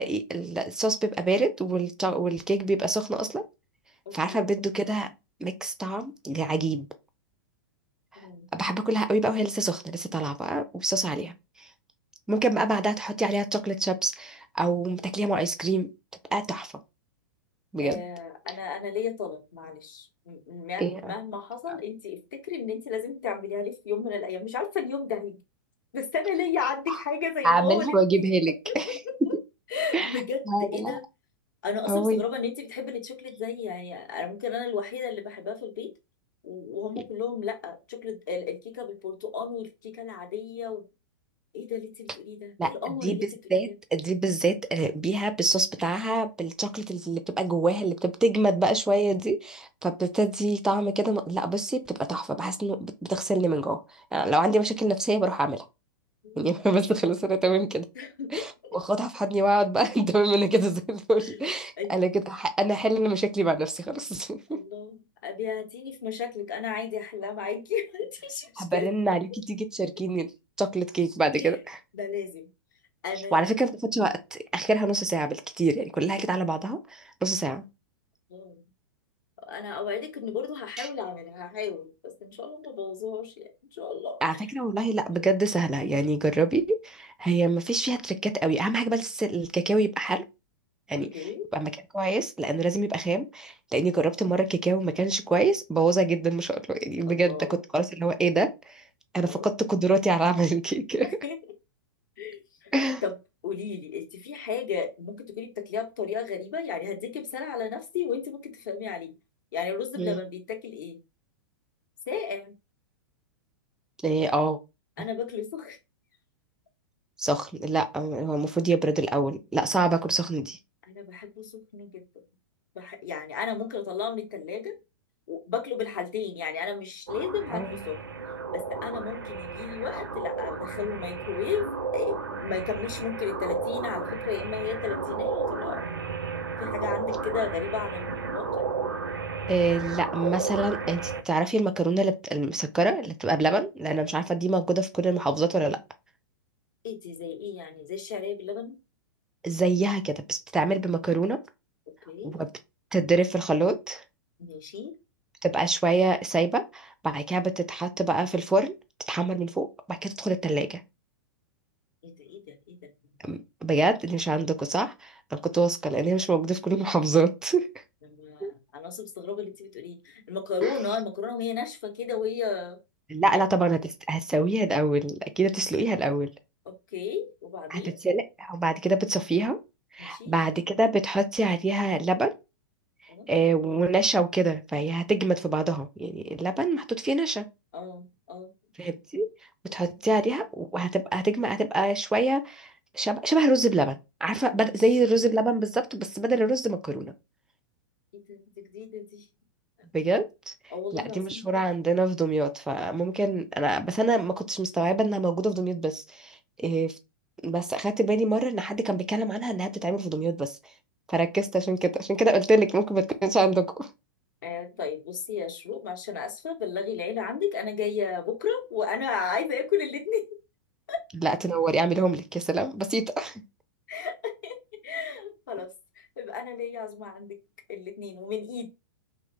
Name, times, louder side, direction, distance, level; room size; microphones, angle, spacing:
voice 1, 0.0-3.4 4.1-5.1 5.4-6.9 8.5-11.3 11.6-11.7 12.3-15.9 16.3-16.7 17.7-18.0 20.8-21.1 26.9-27.0 27.4-29.0 29.9-31.0 31.9-32.2 37.0-37.1 42.6-43.2 43.5-53.8 54.1-55.6 56.4-57.8 58.3-64.6 68.6-70.3 70.6-71.8 73.3-77.6 80.8-80.9 84.2-90.2 90.9-98.8 99.1-101.2 102.7-103.0 110.0-110.2 114.0-114.6 115.0-115.1 117.2-120.6 127.5-127.8 139.5-145.8 149.4-151.4 152.2-152.5 152.9-154.0 155.4-158.7 159.1-160.8 163.2-167.7 168.4-168.5 170.6-170.7 173.1-176.3 177.7-179.6 179.9-182.3 183.3-187.5 188.8-189.3 189.7-197.1 199.9-200.5 200.9-207.0 207.4-210.6 211.1-213.9 221.1-223.4, right 2 dB, 5° right, 0.3 m, -26 dB
voice 2, 8.2-8.5 17.8-25.4 25.9-28.3 28.7-29.1 29.7-31.0 31.6-35.9 36.4-40.8 41.5-43.3 43.5-43.6 56.2-56.4 58.0-58.8 61.2-61.4 61.8-61.9 64.5-68.9 71.4-71.5 71.9-72.5 73.0-73.6 78.3-78.6 79.5-84.2 85.1-85.2 91.1-91.5 97.1-97.6 99.2-99.5 101.2-101.4 102.2-102.7 103.0-103.1 103.4-109.1 109.5-111.0 112.1-112.5 115.0-115.8 120.9-122.0 122.7-124.8 125.3-128.0 128.5-131.7 131.9-135.8 136.6-138.7 146.8-148.8 152.1-152.3 154.4-154.9 162.0-162.8 168.1-172.8 173.3-173.4 175.8-175.9 176.7-177.9 180.0-180.3 183.1-183.3 187.7-188.5 194.5-194.7 198.1-199.2 200.7-201.4 214.4-220.2 220.9-221.0 223.9-224.6 224.8-225.7 226.0-227.3 227.7-228.7, left 7 dB, 55° left, 0.9 m, -33 dB
sound 1, 127.1-141.2, right 5 dB, 75° right, 0.4 m, -33 dB
3.0 x 2.4 x 3.0 m
figure-of-eight pair, 105°, 12 cm